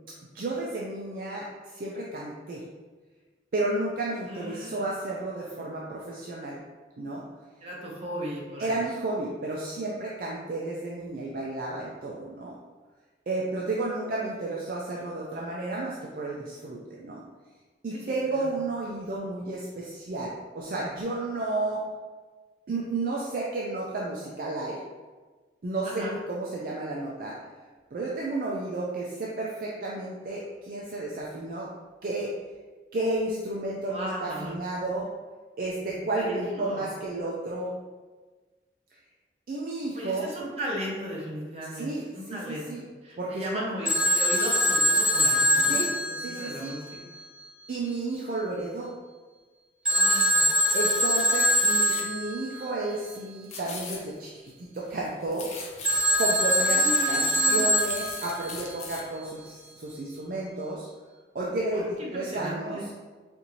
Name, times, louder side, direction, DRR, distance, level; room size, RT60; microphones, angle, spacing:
voice 1, 0.3-2.6 3.5-6.6 7.0-7.2 8.6-12.5 13.3-17.2 17.8-21.9 22.7-24.8 25.6-27.4 27.9-31.7 32.0-32.3 32.9-35.1 35.6-37.7 39.5-40.3 41.7-42.8 43.2-43.6 45.6-45.9 46.2-46.7 47.7-48.9 50.7-54.3 54.7-55.5 56.2-60.9 61.3-62.8, right 2 dB, 50° right, -4 dB, 0.4 m, -32 dB
voice 2, 4.3-4.9 7.6-8.8 17.9-18.5 25.8-26.2 33.9-34.6 35.8-36.9 39.9-41.9 42.1-42.7 43.0-45.8 46.1-46.8 49.9-50.5 56.7-57.7 61.7-62.9, equal, 35° right, -4 dB, 0.8 m, -36 dB
Telephone, 43.8-46.9 49.8-52.4 55.8-58.5, equal, 5° right, 0.7 m, -23 dB
sound 1, 51.1-52.1 52.6-52.7 52.9-53.2 53.4-54.5 54.9-56.3 56.9-57.0 57.4-59.0 59.5-59.6, left 4 dB, 40° left, 0.5 m, -41 dB
4.4 x 2.6 x 2.7 m, 1.3 s
head